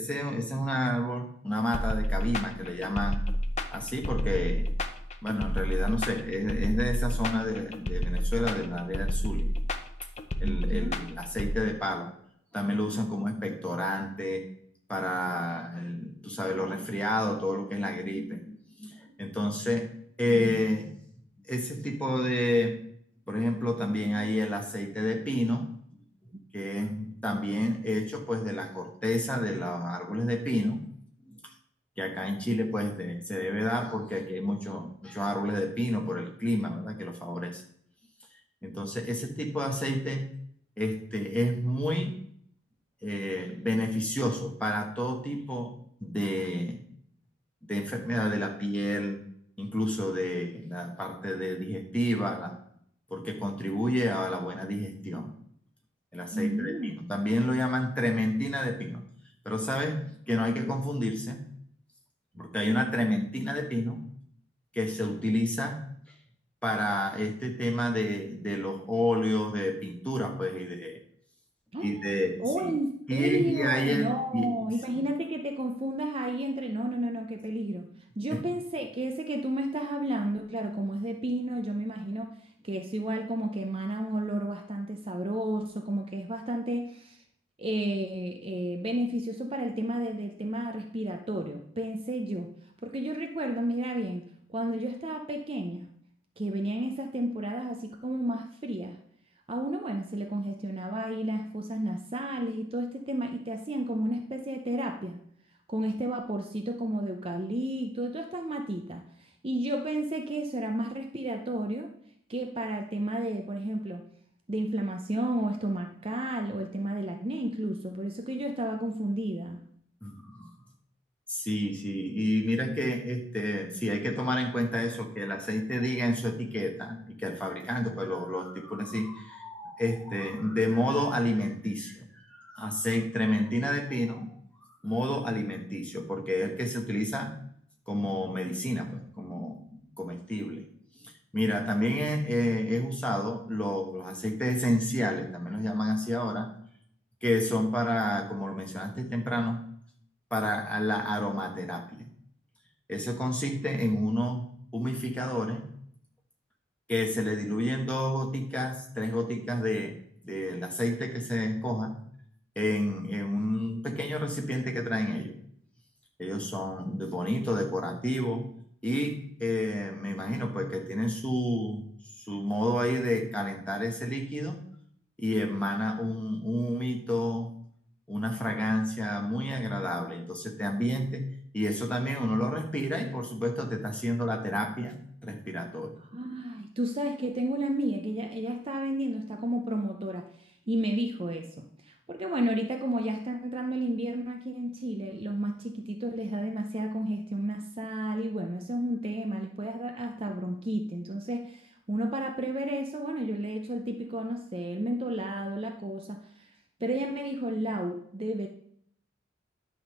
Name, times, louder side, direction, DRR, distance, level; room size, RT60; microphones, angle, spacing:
voice 1, 0.0-3.2 3.7-4.7 5.2-9.5 10.4-12.1 12.5-14.5 14.9-19.9 20.2-21.0 21.5-22.8 23.3-25.7 26.5-30.8 31.3-31.4 32.0-37.6 38.6-40.3 40.8-42.2 43.0-45.7 46.0-46.8 47.7-49.2 49.6-52.6 53.1-55.3 56.1-59.0 59.4-61.5 62.4-64.0 64.7-65.9 66.6-71.0 71.8-72.7 73.1-74.7 74.9-75.0 78.3-78.4 120.0-120.5 121.3-134.4 134.8-137.3 137.9-139.6 140.0-140.7 141.0-146.5 147.2-149.6 150.3-152.1 152.9-154.5 154.7-155.7 156.9-160.0 160.2-162.0 162.6-165.3 166.2-168.5 168.8-171.8 172.3-174.6 175.2-177.5 178.1-181.3 181.5-185.0 185.2-186.0, left 1 dB, 5° left, 1 dB, 1.2 m, -30 dB
sound 1, 1.7-11.5, equal, 35° left, 0.7 m, -29 dB
voice 2, 10.4-11.0 56.3-56.9 62.3-62.5 71.7-72.1 72.4-77.9 78.2-82.3 82.6-87.2 87.6-92.5 92.8-95.9 96.4-99.0 99.5-105.2 105.7-111.9 112.3-114.1 114.5-119.6 186.1-206.5 206.8-208.5, right 1 dB, 30° right, 5 dB, 0.6 m, -32 dB
10.5 x 3.7 x 6.7 m, 0.64 s
head